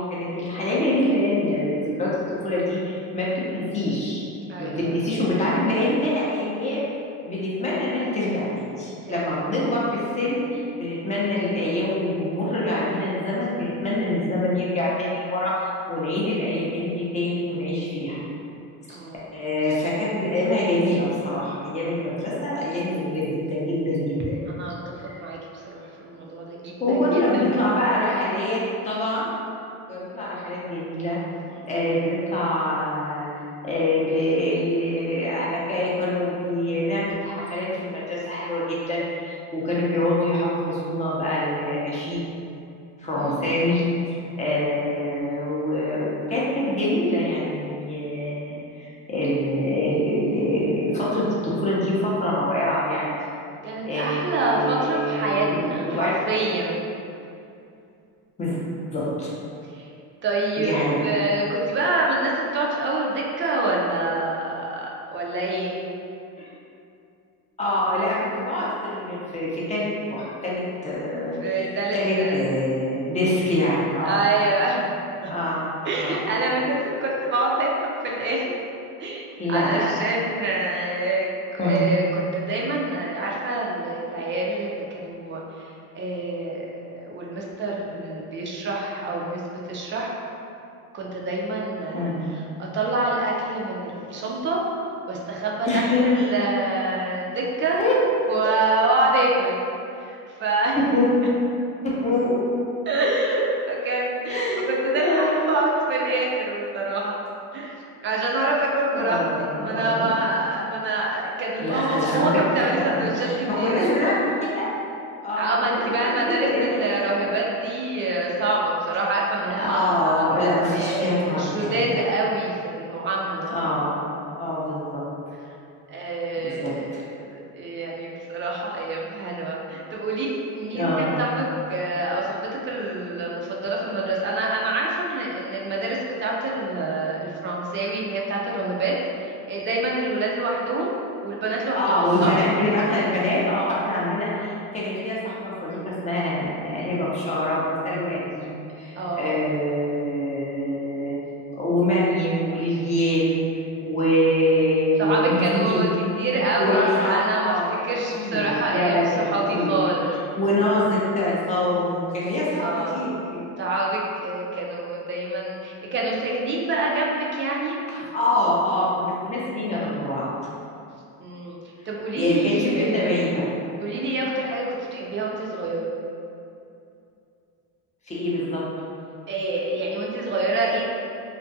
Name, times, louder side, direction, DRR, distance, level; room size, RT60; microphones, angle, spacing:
voice 1, 0.0-2.1 2.4-4.2 4.6-6.9 7.2-18.2 19.3-24.4 25.0-25.2 26.2-26.3 26.8-29.3 29.9-31.2 31.6-42.2 43.0-53.1 53.9-56.3 58.4-58.6 58.9-59.3 60.6-61.1 66.4-66.5 67.6-74.2 75.3-75.7 76.0-76.2 79.4-80.0 80.7-80.9 81.6-81.9 91.9-92.3 95.6-96.1 97.8-98.0 100.7-101.1 101.8-102.5 104.3-104.7 104.9-105.7 108.9-110.1 111.6-112.4 112.7-114.7 115.2-117.1 119.6-122.0 123.5-124.0 124.3-125.0 126.4-127.0 130.7-131.1 141.7-151.1 151.6-155.9 156.6-157.9 158.2-159.7 160.3-162.6 162.9-163.4 167.9-170.3 172.2-173.5 178.1-178.7, left 1 dB, 15° left, -6 dB, 0.6 m, -25 dB
voice 2, 4.5-4.9 9.0-9.3 18.9-19.3 24.5-25.4 25.7-27.5 31.5-31.7 43.1-43.6 53.6-56.9 59.7-59.9 60.2-60.7 61.0-65.8 71.4-72.4 74.0-74.9 75.2-75.3 75.9-78.6 79.0-89.4 89.7-90.1 90.9-94.6 95.1-97.8 98.3-99.6 100.0-100.8 102.9-107.2 107.5-107.7 108.0-113.9 115.4-120.2 120.7-123.5 125.9-140.9 141.2-142.5 149.0-149.4 155.0-157.5 157.8-160.1 162.5-162.9 163.6-167.8 171.2-171.6 171.9-173.2 173.8-174.7 174.9-175.9 179.3-180.8, right 2 dB, 30° right, -3 dB, 0.4 m, -26 dB
2.4 x 2.2 x 2.5 m, 2.6 s
supercardioid pair, 95°, 42 cm